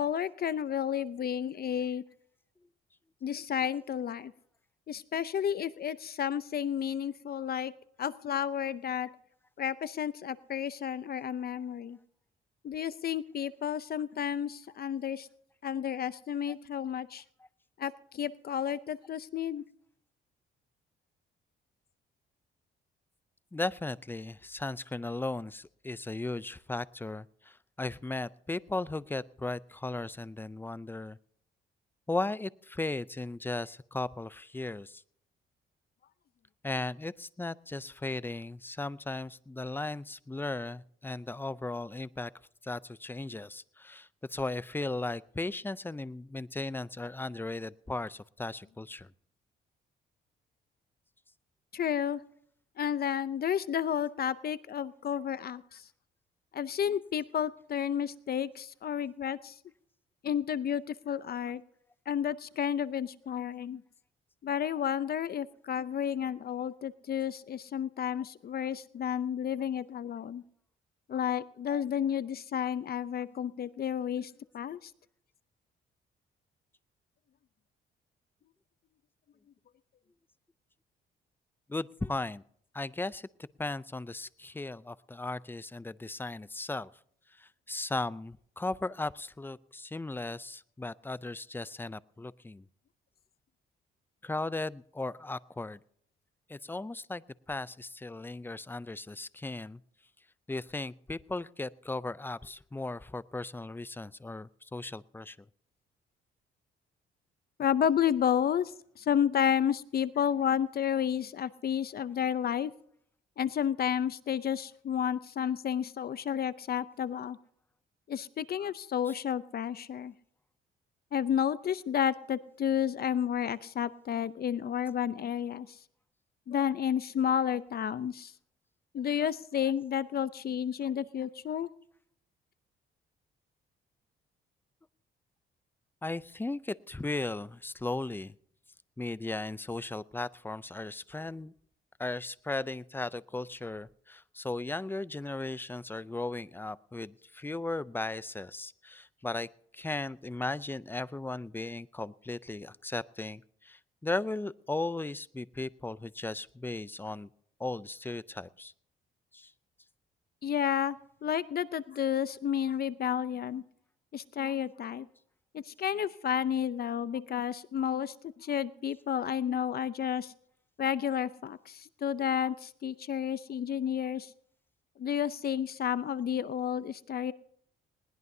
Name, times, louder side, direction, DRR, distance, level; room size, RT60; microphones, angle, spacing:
voice 1, 0.0-2.0 3.2-4.3 4.9-7.7 8.0-9.1 9.6-12.0 12.6-15.3 15.6-17.2 17.8-19.6 51.7-52.2 52.8-55.8 56.5-59.5 60.2-61.6 62.1-63.8 64.4-70.4 71.1-74.9 107.6-112.7 113.4-117.4 118.1-120.1 121.1-125.8 126.5-128.3 128.9-131.7 160.4-161.0 161.2-163.6 164.1-165.1 165.5-170.3 170.8-174.3 175.0-177.3, left 9 dB, 50° left, 16 dB, 0.6 m, -31 dB
voice 2, 23.5-31.2 32.1-35.0 36.6-42.3 42.6-49.1 71.7-71.8 81.7-82.4 82.7-83.3 83.6-86.9 87.4-92.6 94.2-95.8 96.5-97.2 97.5-99.8 100.5-105.4 119.1-119.2 136.0-138.3 139.0-141.5 142.0-149.5 149.7-157.3 157.6-158.7 159.3-159.5, left 2 dB, 10° left, 18 dB, 0.5 m, -36 dB
20.5 x 19.0 x 2.7 m, 0.66 s
cardioid pair, 90°, 20 cm